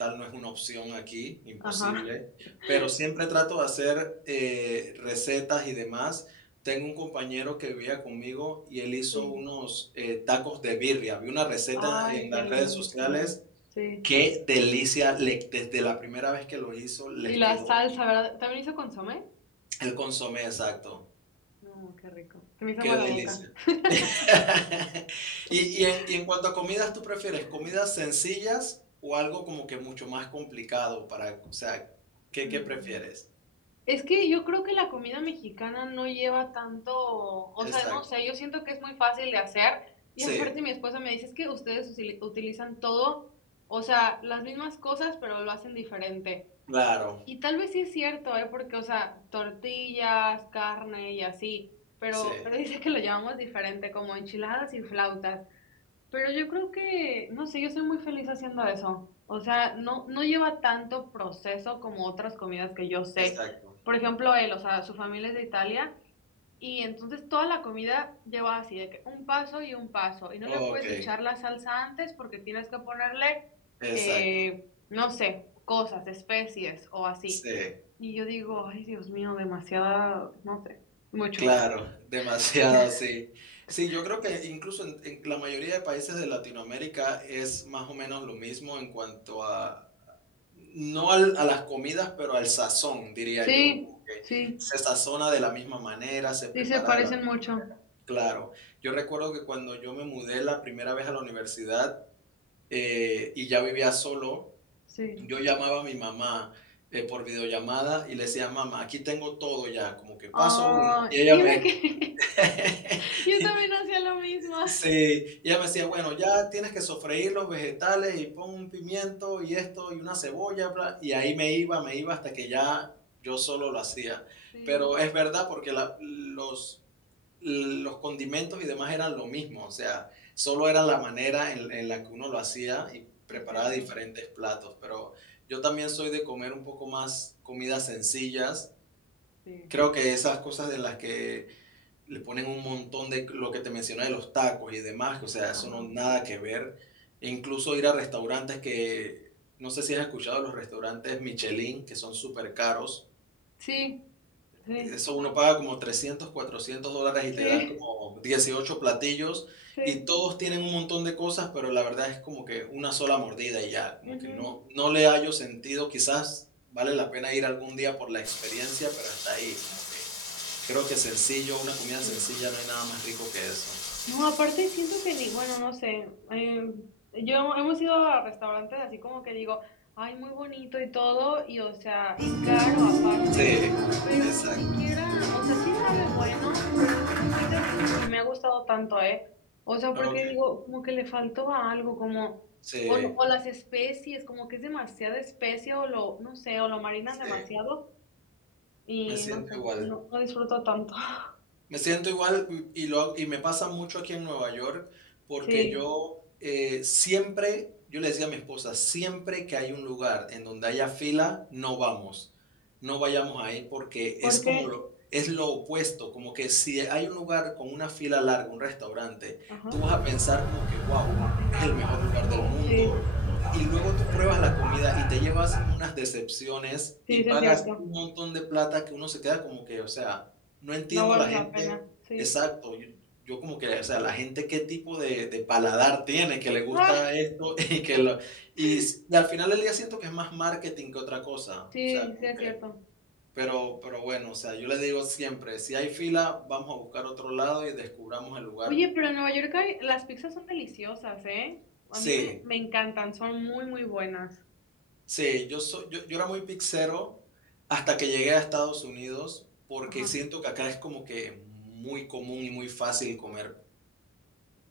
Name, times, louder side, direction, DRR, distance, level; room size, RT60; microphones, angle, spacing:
voice 1, 0.0-13.3 14.0-17.7 19.8-21.0 22.8-23.3 23.9-28.7 29.0-31.8 32.3-33.2 37.6-38.0 40.2-40.5 46.7-47.2 52.1-52.5 63.2-63.5 70.4-71.0 73.8-74.2 77.3-77.7 81.4-89.7 90.6-93.7 94.1-94.4 94.6-97.1 98.1-101.9 102.7-104.4 105.2-106.6 106.9-111.6 112.2-113.5 114.6-122.9 123.2-126.7 127.4-133.0 133.3-134.6 134.8-138.6 139.7-141.4 142.1-146.7 147.2-149.1 149.6-153.0 154.8-166.4 166.7-170.0 170.7-173.8 183.3-183.7 184.2-184.6 189.9-190.3 192.7-193.1 197.2-197.4 199.1-199.9 201.7-206.1 206.4-207.6 207.9-212.3 212.8-214.8 215.1-221.2 221.5-223.0 223.5-226.9 227.3-230.2 230.6-231.7 232.2-232.9 233.3-241.7 241.9-242.1 242.4-242.5 243.4-248.7 251.9-252.4 255.1-257.1 257.7-259.4 259.7-263.6, right 2 dB, 40° right, 4 dB, 0.5 m, -29 dB
voice 2, 1.6-2.1 2.6-2.9 9.1-9.4 11.8-13.3 13.8-14.0 17.3-19.2 21.6-22.2 22.6-23.8 25.9-26.1 27.5-27.7 32.4-33.0 33.9-39.8 40.2-43.2 43.7-46.4 47.3-51.6 52.0-55.4 56.1-59.0 59.3-63.3 63.9-65.9 66.6-73.4 73.9-74.6 74.9-75.4 75.7-77.4 78.0-80.6 81.1-81.4 82.2-82.3 82.7-82.9 83.9-84.0 93.4-93.8 94.2-94.5 96.5-97.6 105.0-105.2 110.3-112.1 113.0-114.8 124.5-124.9 133.3-133.9 139.5-139.7 145.5-145.9 153.6-153.9 154.6-154.9 157.4-157.7 159.8-160.0 164.1-164.5 172.0-172.3 174.1-176.8 177.1-179.6 180.0-183.4 184.1-189.2 189.7-192.3 192.9-197.8 198.9-201.3 205.5-205.8 214.2-214.7 219.5-219.8 222.7-222.9 227.1-227.8 230.9-231.8 232.1-232.3 236.7-237.0 238.6-238.9 241.7-242.8 248.7-251.6 251.9-254.3 259.8-260.1, left 5 dB, 80° left, 10 dB, 0.4 m, -29 dB
Rain, 168.2-175.6, left 3 dB, 20° left, 0.4 m, -37 dB
sound 1, 182.2-188.1, right 2 dB, 85° right, 0.5 m, -26 dB
sound 2, 219.7-225.7, equal, 20° right, 0.8 m, -27 dB
2.2 x 2.1 x 3.2 m, 0.43 s
head